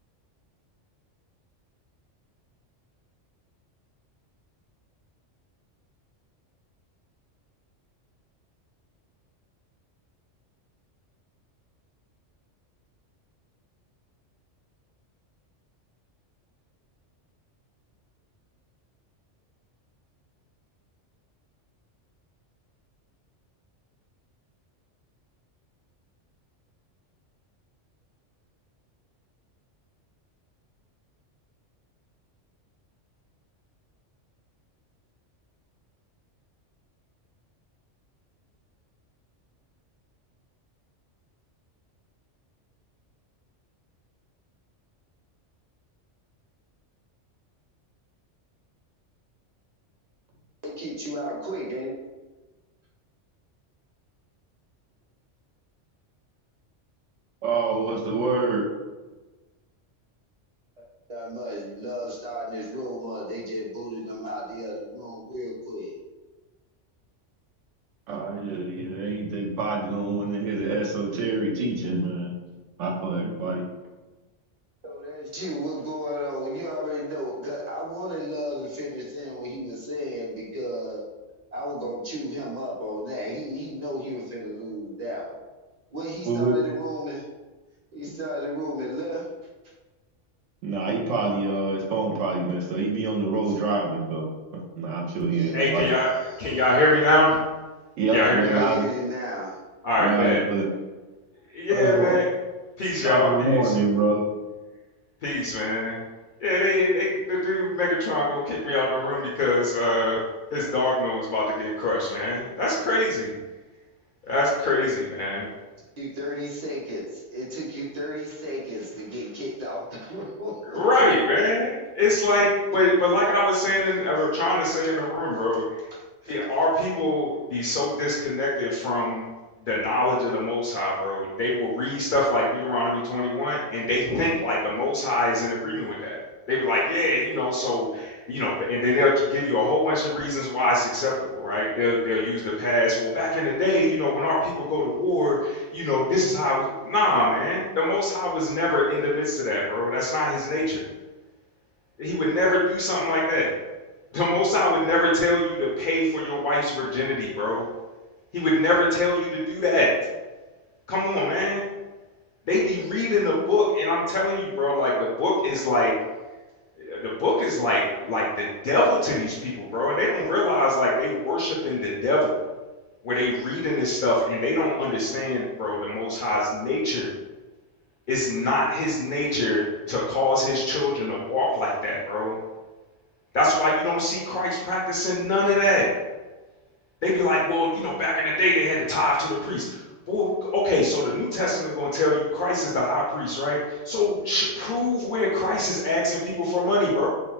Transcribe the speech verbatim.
Get you out quick, didn't it? Oh, what's the word? That much love starting this room up. They just booted them out the other room real quick. Oh, yeah, yeah. They ain't they probably don't want to hear the esoteric teaching, man. I call everybody. So that shit, what's going on? You already know. Cause I wanted Love to finish saying what he was saying because I was gonna chew him up on that. He he know he was finna lose that one. When he started the room and he started the room and left. Nah, he probably uh his phone probably messed up. He be on the road driving though. Nah, I'm sure he is. Hey, can y'all can y'all hear me now? Yeah, y'all hear me now? now. All right, man. man. Yeah, uh, man. Peace, y'all. Peace, morning, bro. Peace, man. Yeah, they, they the dude Megatron gonna kick me out of the room because uh his dog nose about to get crushed, man. That's crazy. That's crazy, man. It took you thirty seconds. It took you thirty seconds to get kicked out the room. Right, man. It's like, but, but like I was saying, in, I was trying to say in the room, bro, it, our people be so disconnected from the knowledge of the Most High, bro. They will read stuff like Deuteronomy twenty-one, and they think like the Most High is in agreement with that. They be like, yeah, you know, so, you know, and then they'll give you a whole bunch of reasons why it's acceptable, right? They'll, they'll use the past. Well, back in the day, you know, when our people go to war, you know, this is how, nah, man. The Most High was never in the midst of that, bro. That's not his nature. He would never do something like that. The Most High would never tell you to pay for your wife's virginity, bro. He would never tell you to do that. Come on, man. They be reading the book, and I'm telling you, bro, like the book is like, the book is like, like the devil to these people, bro. And they don't realize like they worshiping the devil, where they reading this stuff and they don't understand, bro, the Most High's nature. It's not his nature to cause his children to walk like that, bro. That's why you don't see Christ practicing none of that. They be like, well, you know, back in the day they had to tithe to the priest. Well, okay, so the New Testament is going to tell you Christ is the high priest, right? So prove where Christ is asking people for money, bro.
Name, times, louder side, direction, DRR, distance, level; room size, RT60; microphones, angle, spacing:
voice 1, 50.6-51.9 60.8-60.9 61.1-66.0 74.8-81.0 81.5-85.4 85.9-87.2 87.9-89.3 93.5-93.6 95.3-95.5 96.5-96.6 98.4-99.6 116.0-120.9 122.4-122.5 123.9-124.3 124.8-124.9 125.3-125.6 125.9-126.5, equal, 45° right, -4 dB, 0.6 m, -33 dB
voice 2, 57.4-58.7 68.1-72.3 72.8-73.6 86.2-86.6 90.6-94.2 94.5-95.8 98.0-98.8 100.0-100.7 101.7-102.2 103.0-104.2, right 3 dB, 90° right, 0 dB, 0.9 m, -26 dB
voice 3, 95.5-96.1 96.4-97.4 98.1-98.6 99.8-100.4 101.5-102.3 102.8-103.7 105.2-106.0 106.4-110.2 110.5-113.4 114.2-115.5 120.7-125.6 126.3-129.2 129.7-136.2 136.5-150.8 152.0-153.5 154.1-157.7 158.3-159.9 160.9-161.6 162.5-165.9 166.8-172.3 173.0-177.1 178.1-182.4 183.3-185.9 187.0-190.3 190.5-197.1, left 1 dB, 60° left, -5 dB, 0.5 m, -24 dB
2.5 x 2.1 x 3.0 m, 1.2 s
omnidirectional pair, 1.3 m